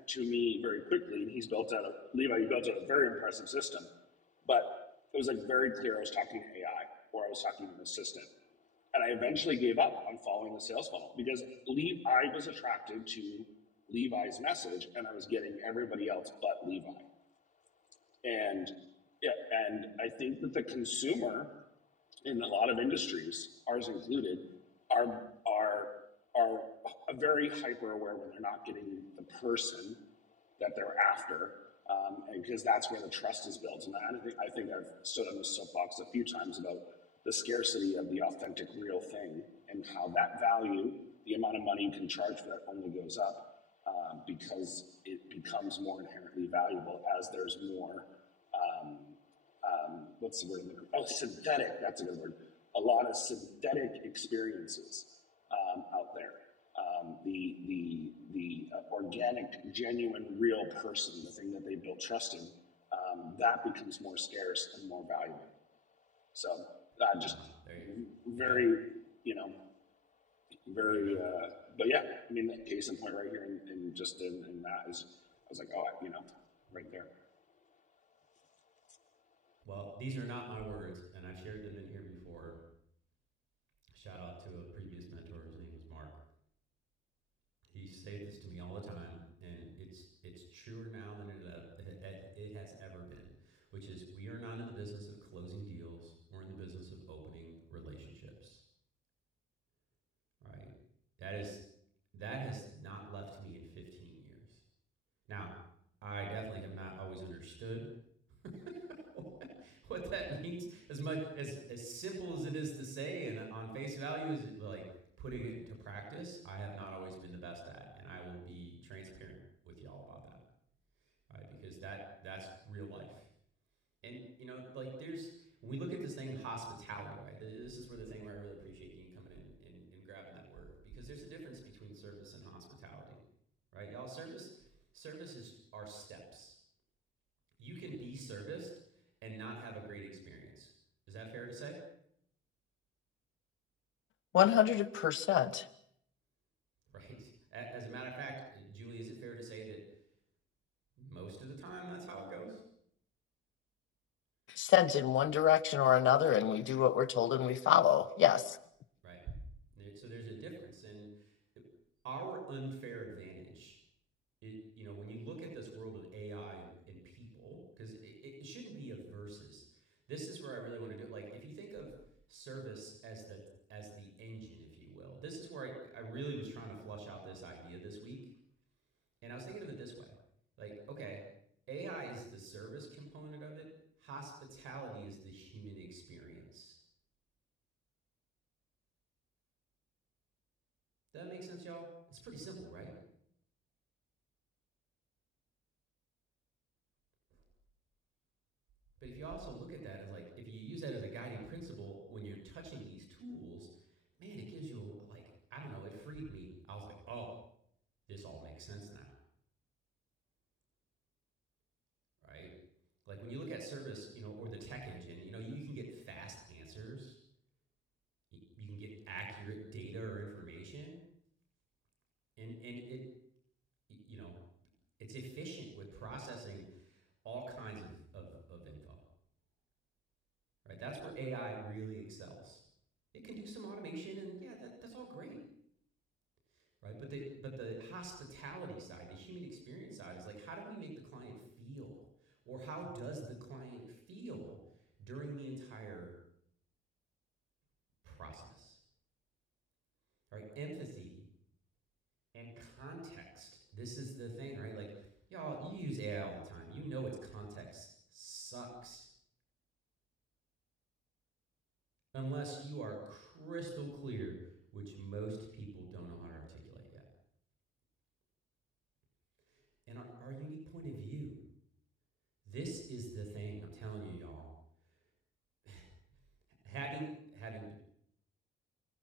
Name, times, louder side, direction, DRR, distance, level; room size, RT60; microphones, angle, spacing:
voice 1, 0.0-3.9 4.5-4.7 5.1-6.9 7.1-8.3 8.9-13.4 13.9-17.0 18.2-18.7 19.2-21.5 22.2-24.4 24.9-25.2 25.4-25.9 26.3-30.0 30.6-31.5 31.9-36.8 37.3-40.9 41.3-43.3 43.9-48.0 48.5-49.2 49.6-52.3 52.7-55.0 55.5-56.4 56.7-62.5 62.9-65.5 66.3-66.6 67.0-67.3 67.8-68.8 69.2-69.6 70.7-75.0 75.5-76.2 76.7-77.1, left 5 dB, 40° left, 5 dB, 3.5 m, -36 dB
voice 2, 67.3-67.9 68.3-68.6 70.9-71.2 76.1-76.2 79.6-82.6 83.9-86.1 87.7-98.6 100.4-100.7 101.2-101.6 102.1-104.6 105.3-105.5 106.0-107.9 108.4-114.9 115.2-119.4 119.6-120.3 121.3-123.3 124.0-133.2 133.7-134.7 134.9-136.5 137.6-138.7 139.2-140.7 141.1-141.8 146.9-149.8 151.0-152.6 159.0-159.2 159.7-161.3 162.0-163.8 164.4-171.9 172.3-173.4 173.7-178.3 179.2-180.1 180.6-181.2 181.7-183.7 184.0-186.8 191.1-193.0 199.0-203.7 204.2-205.2 205.5-207.3 208.1-209.1 212.2-212.5 213.1-217.2 218.6-221.0 222.4-223.0 224.1-224.4 225.0-229.0 230.7-232.6 233.1-235.4 236.8-244.6 245.0-246.1 248.0-248.8 250.3-251.2 252.3-259.1 262.1-264.4 264.7-267.0 269.5-269.6 269.9-271.4 272.5-274.5 275.6-275.9 276.6-277.7, right 3 dB, 85° right, 5 dB, 7.4 m, -46 dB
voice 3, 144.3-145.6 154.6-158.6, left 11 dB, 75° left, 14 dB, 1.5 m, -27 dB
29.0 x 24.0 x 6.2 m, 0.66 s
cardioid pair, 90°, 20 cm